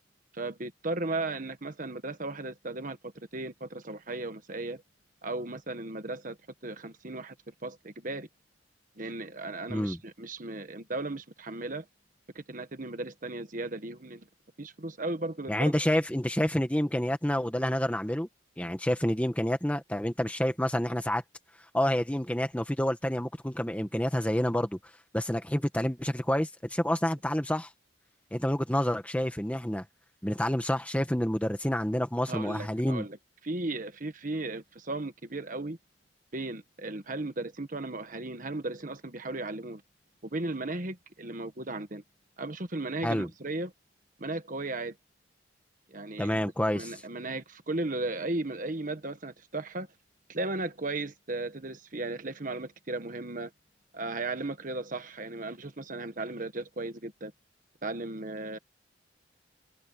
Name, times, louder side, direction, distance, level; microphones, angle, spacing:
voice 1, 0.3-4.8 5.2-6.4 6.6-8.3 9.0-11.9 12.3-14.3 14.6-15.7 32.3-33.2 33.4-35.8 36.3-39.8 40.2-42.0 42.4-43.7 44.2-45.0 45.9-49.9 50.3-53.5 53.9-57.3 57.8-58.6, right 2 dB, 45° right, 1.4 m, -36 dB
voice 2, 15.5-18.3 18.6-21.2 21.7-24.8 25.1-27.7 28.3-29.8 30.2-33.0 43.0-43.3 46.2-47.0, equal, 10° left, 1.3 m, -28 dB
head